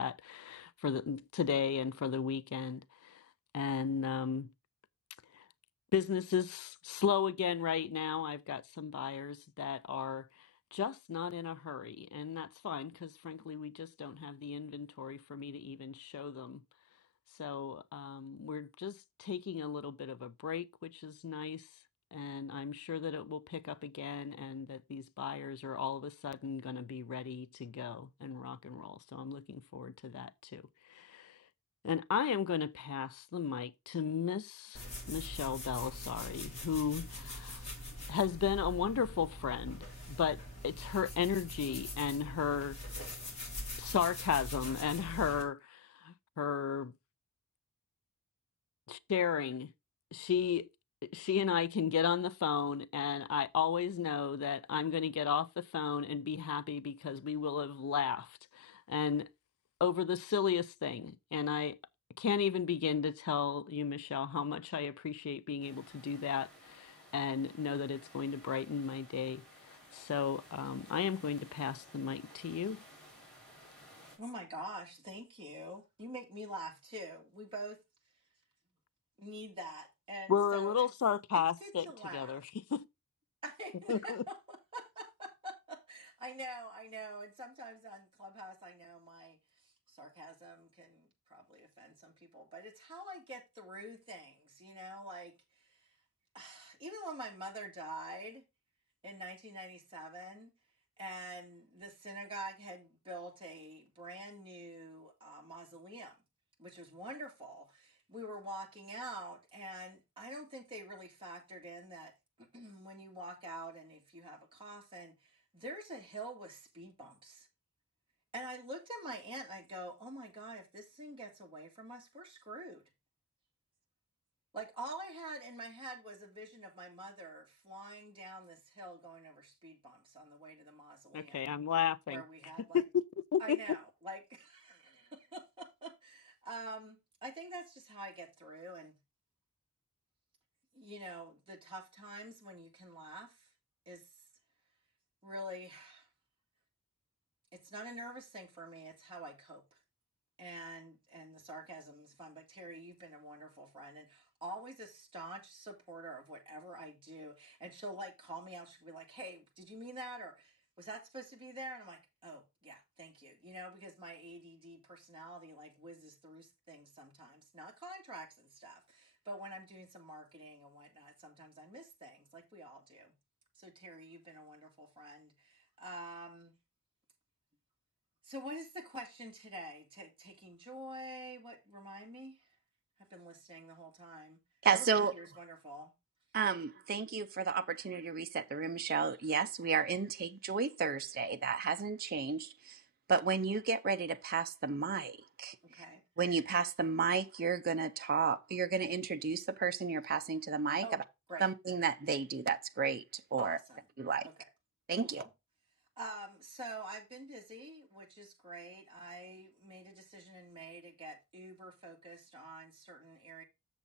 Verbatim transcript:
that for the today and for the weekend. And um, business is slow again right now. I've got some buyers that are just not in a hurry, and that's fine because frankly, we just don't have the inventory for me to even show them. So um, we're just taking a little bit of a break, which is nice. And I'm sure that it will pick up again and that these buyers are all of a sudden going to be ready to go and rock and roll. So I'm looking forward to that too. And I am going to pass the mic to Miss Michelle Belisari, who has been a wonderful friend, but it's her energy and her sarcasm and her her sharing. She she and I can get on the phone, and I always know that I'm going to get off the phone and be happy because we will have laughed and over the silliest thing. And I can't even begin to tell you, Michelle, how much I appreciate being able to do that and know that it's going to brighten my day. So um, I am going to pass the mic to you. Oh my gosh, thank you. You make me laugh too. We both need that. And We're a so little it's it's good to sarcastic together. laugh. I know. I know, I know. And sometimes on Clubhouse, I know my sarcasm can probably offend some people, but it's how I get through things, you know, like even when my mother died in nineteen ninety-seven and the synagogue had built a brand new uh, mausoleum, which was wonderful. We were walking out, and I don't think they really factored in that when you walk out and if you have a coffin, there's a hill with speed bumps. And I looked at my aunt and I go, oh my God, if this thing gets away from us, we're screwed. Like all I had in my head was a vision of my mother flying down this hill going over speed bumps on the way to the Okay, mausoleum I'm where laughing. we had like, I know, like, um, I think that's just how I get through. And, you know, the tough times when you can laugh is really, it's not a nervous thing for me. It's how I cope. And and the sarcasm is fun. But Terry, you've been a wonderful friend and always a staunch supporter of whatever I do. And she'll like call me out. She'll be like, hey, did you mean that? Or was that supposed to be there? And I'm like, oh, yeah, thank you. You know, because my A D D personality like whizzes through things sometimes, not contracts and stuff. But when I'm doing some marketing and whatnot, sometimes I miss things like we all do. So Terry, you've been a wonderful friend. Um, So what is the question today? Ta taking joy? What remind me? I've been listening the whole time. Yeah, Everybody so here is wonderful. um, thank you for the opportunity to reset the room, Michelle. Yes, we are in Take Joy Thursday. That hasn't changed. But when you get ready to pass the mic, Okay. when you pass the mic, you're going to talk, you're going to introduce the person you're passing to the mic Oh, about great. something that they do that's great or that Awesome. you like. Okay. Thank you. Cool. Um, so I've been busy, which is great. I made a decision in May to get uber focused on certain areas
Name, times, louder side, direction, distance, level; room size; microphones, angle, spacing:
voice 1, 0.0-3.2 3.5-4.5 5.3-5.4 5.9-10.3 10.7-16.6 17.4-21.6 22.1-30.6 30.9-31.4 31.8-37.6 38.1-42.8 43.8-46.9 48.9-49.7 50.1-50.7 51.0-59.3 59.8-61.8 62.2-69.4 69.9-72.8 80.3-81.9 82.1-82.4 82.7-82.9 83.9-84.2 131.1-132.2 132.7-133.0 133.3-133.6, left 7 dB, 75° left, 0.4 m, -35 dB
sound 1, 34.7-45.4, left 1 dB, 30° left, 2.5 m, -44 dB
sound 2, 65.6-74.2, equal, 5° left, 3.9 m, -57 dB
voice 2, 74.0-77.8 79.2-80.9 81.3-82.4 83.4-89.4 89.9-95.3 95.6-95.9 96.3-98.4 99.0-100.5 101.0-106.2 106.6-112.1 112.4-117.5 118.3-122.8 124.5-131.5 132.1-132.8 133.4-138.9 140.7-143.5 143.9-144.1 145.2-146.1 147.5-149.6 150.4-173.1 173.6-176.5 178.2-182.5 183.1-184.4 184.7-185.9 195.6-196.0 200.8-201.0 201.3-201.5 203.4-203.8 204.2-204.3 205.0-205.3 206.0-213.4, right 1 dB, 25° right, 2.1 m, -47 dB
voice 3, 184.6-185.1 186.3-192.8 193.1-195.8 196.2-200.8 201.4-203.6 204.0-204.3 204.9-205.2, right 5 dB, 40° right, 0.5 m, -32 dB
7.1 x 7.0 x 3.9 m
head